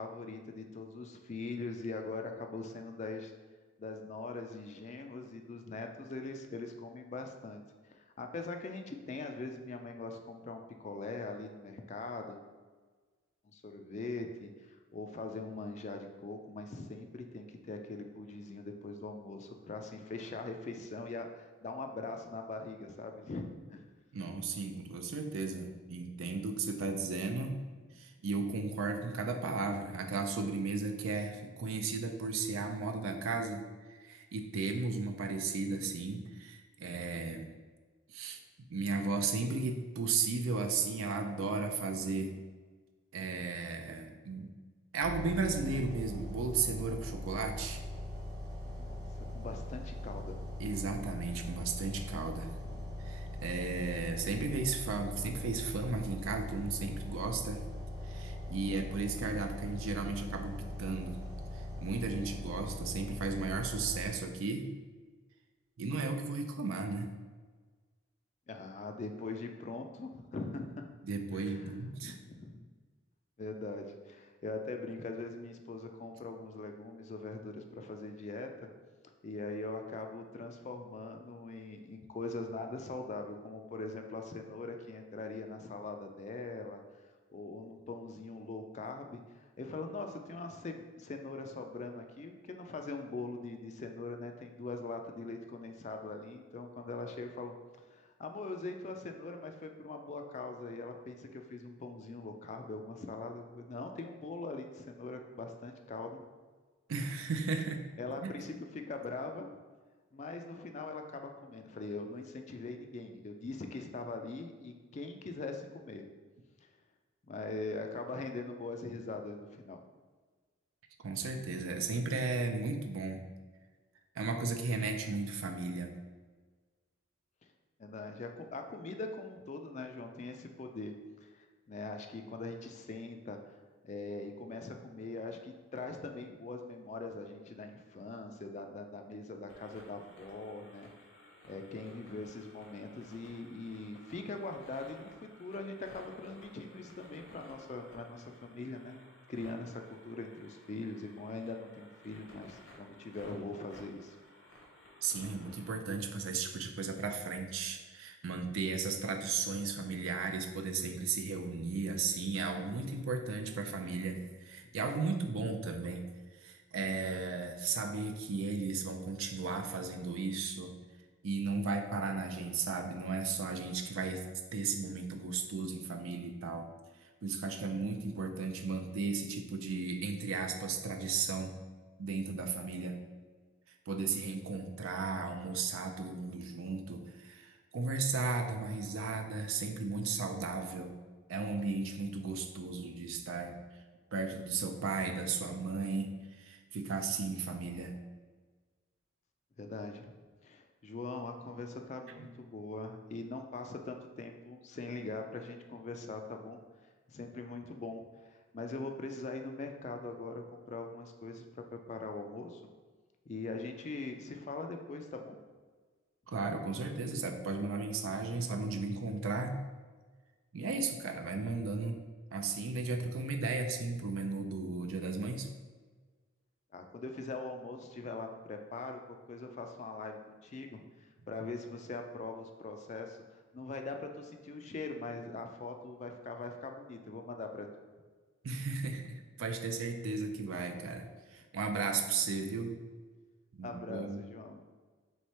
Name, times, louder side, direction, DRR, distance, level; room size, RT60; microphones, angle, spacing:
voice 1, 0.0-3.3 3.8-7.6 7.9-12.4 13.5-23.8 48.7-50.4 52.6-52.8 68.5-70.9 71.3-71.7 72.0-72.7 73.4-78.7 79.2-86.8 87.3-97.5 97.8-106.2 108.0-109.5 110.1-116.0 117.3-119.8 127.8-130.9 131.2-133.4 133.8-140.9 141.5-149.0 149.3-154.2 199.6-200.1 200.4-206.6 207.1-212.6 213.3-215.4 226.7-237.7 243.6-244.6, left 3 dB, 35° left, 5 dB, 0.3 m, -42 dB
voice 2, 24.1-27.6 28.0-33.6 33.9-37.5 38.1-38.4 38.7-42.4 43.1-44.5 44.9-47.8 50.6-52.5 53.0-57.6 58.1-61.2 61.5-64.7 65.8-67.1 71.0-72.2 106.9-107.8 108.2-108.5 121.0-123.2 124.2-125.9 155.0-166.1 166.4-170.7 171.2-176.7 177.2-181.5 182.0-183.0 183.9-190.9 191.3-193.6 194.1-197.9 202.2-202.3 216.3-219.6 220.5-222.0 222.3-225.5 238.4-242.8 243.5-244.2, right 4 dB, 80° right, 6 dB, 0.4 m, -35 dB
sound 1, 45.0-64.1, left 1 dB, 20° right, 0.6 m, -41 dB
sound 2, 139.5-155.8, left 1 dB, 70° left, 0.8 m, -57 dB
3.3 x 3.2 x 4.2 m, 1.4 s
head